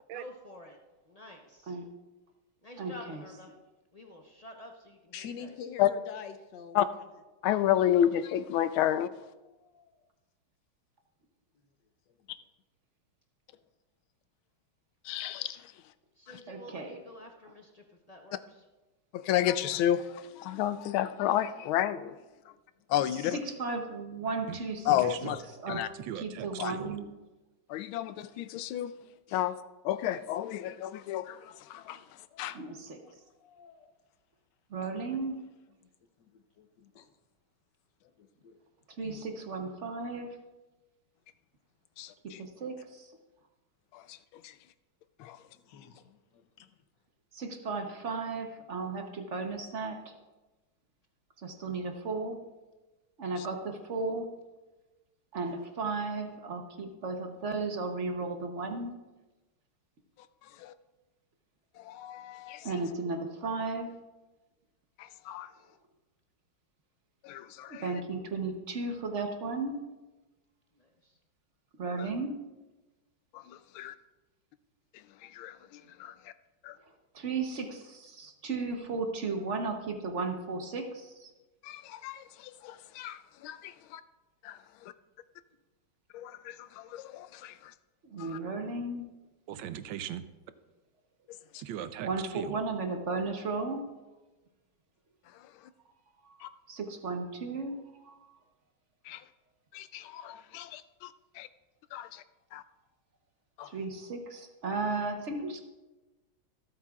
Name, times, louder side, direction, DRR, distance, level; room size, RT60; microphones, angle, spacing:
voice 1, 0.1-0.8 1.1-1.8 2.6-3.5 3.9-5.5 16.2-18.4 70.8-71.1, left 1 dB, 50° left, 1 dB, 0.4 m, -49 dB
voice 2, 2.8-3.2 16.5-17.0 23.3-24.9 25.6-25.8 26.1-27.1 32.5-33.0 34.7-35.3 39.0-40.4 42.4-43.1 47.3-50.1 51.4-52.4 53.2-54.3 55.3-59.0 62.6-63.9 67.7-69.8 71.8-72.3 77.1-81.3 88.0-89.0 92.0-93.8 96.2-96.3 96.7-97.8 98.0-98.2 103.6-105.6, right 3 dB, 50° right, 4 dB, 1.0 m, -35 dB
voice 3, 5.1-6.9 9.6-9.9 22.4-22.6 27.9-28.0 28.9-29.0 29.3-29.4 32.3-32.7 33.0-33.9 36.2-37.1 38.0-38.6 39.0-39.2 45.5-46.7, left 7 dB, 65° left, 9 dB, 1.3 m, -47 dB
voice 4, 7.4-9.1 15.0-15.7 16.3-16.4 18.3-18.4 19.1-22.2 22.9-23.4 24.8-25.4 25.7-25.9 26.6-26.7 27.7-28.9 29.3-29.6 29.8-32.0 32.4-32.6 42.0-42.4 43.9-44.5 45.2-45.4 53.4-53.5 60.4-60.7 61.8-62.7 65.0-65.5 67.2-67.9 72.0-72.1 73.3-73.9 75.2-76.3 76.6-76.8 81.6-84.0 84.4-84.9 86.1-87.7 88.2-88.4 91.5-91.6 95.3-95.5 96.4-96.5 99.0-99.2 99.7-101.5 101.9-102.2 102.5-102.6 103.6-103.7, left 11 dB, 85° left, 13 dB, 1.4 m, -32 dB
voice 5, 25.0-25.3 25.7-27.0 89.5-90.2 91.6-92.6, right 10 dB, 75° right, 12 dB, 1.3 m, -39 dB
25.5 x 8.5 x 2.4 m, 1.1 s
omnidirectional pair, 2.2 m